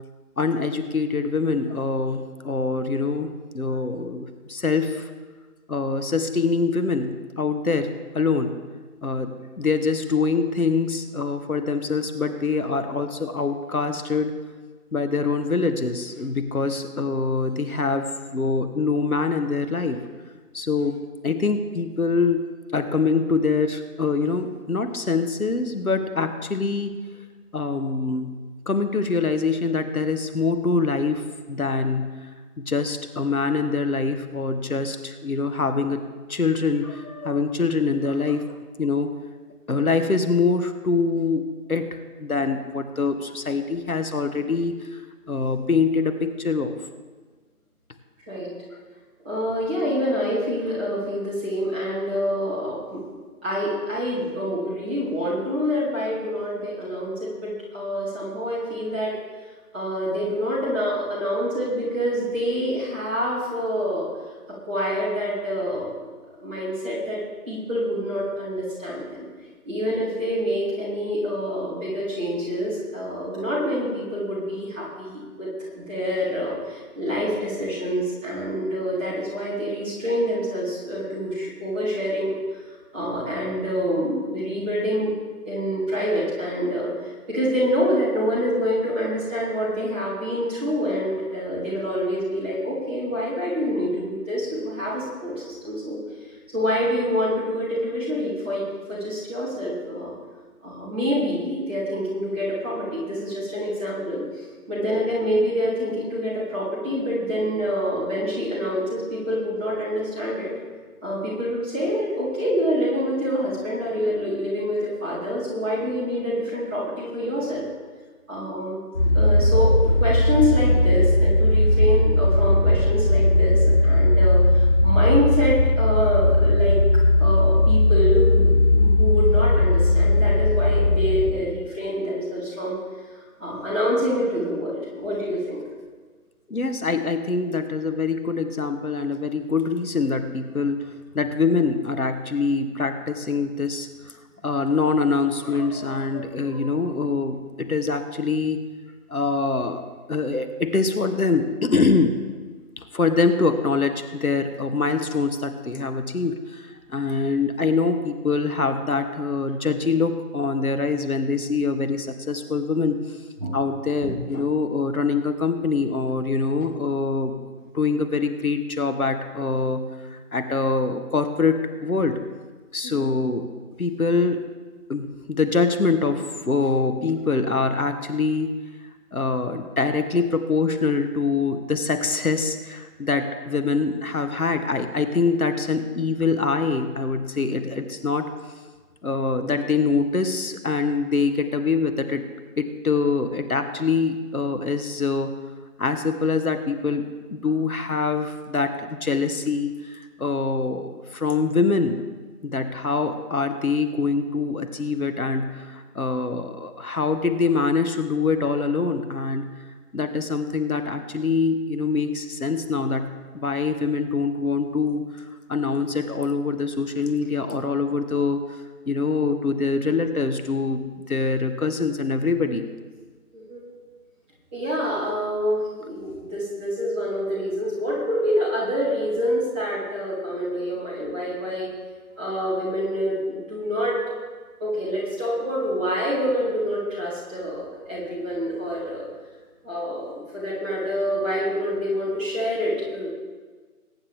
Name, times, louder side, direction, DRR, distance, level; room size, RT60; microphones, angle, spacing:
voice 1, 0.4-5.1 5.7-8.5 9.0-9.3 9.6-14.3 14.9-20.0 20.5-26.9 27.5-28.3 28.7-32.1 32.6-36.0 36.3-39.1 39.7-45.0 45.3-46.7 136.5-143.9 144.4-148.6 149.1-149.8 150.1-152.1 152.8-163.0 163.5-167.3 167.7-169.8 170.1-172.2 172.7-173.4 173.8-174.4 174.9-178.5 179.1-188.3 189.0-192.2 192.6-195.3 195.8-197.0 197.3-202.0 202.4-209.5 209.9-213.1 213.3-215.0 215.5-218.4 218.9-222.7, left 4 dB, 65° left, 8 dB, 1.3 m, -24 dB
voice 2, 49.2-53.0 53.4-59.1 59.7-64.1 64.6-66.1 66.4-67.2 67.4-69.2 69.6-75.5 75.7-82.6 82.9-85.1 85.4-96.0 96.5-100.1 100.6-110.5 111.0-117.6 118.3-118.8 119.1-126.8 127.2-132.8 133.4-135.6 163.4-163.5 164.0-164.1 172.8-173.1 223.3-223.6 224.5-231.7 232.2-234.0 234.6-239.0 239.6-243.1, equal, 5° right, -10 dB, 1.7 m, -26 dB
sound 1, 118.9-131.3, left 2 dB, 45° left, 4.3 m, -17 dB
21.5 x 9.7 x 3.5 m, 1.4 s
figure-of-eight pair, 160°, 46 cm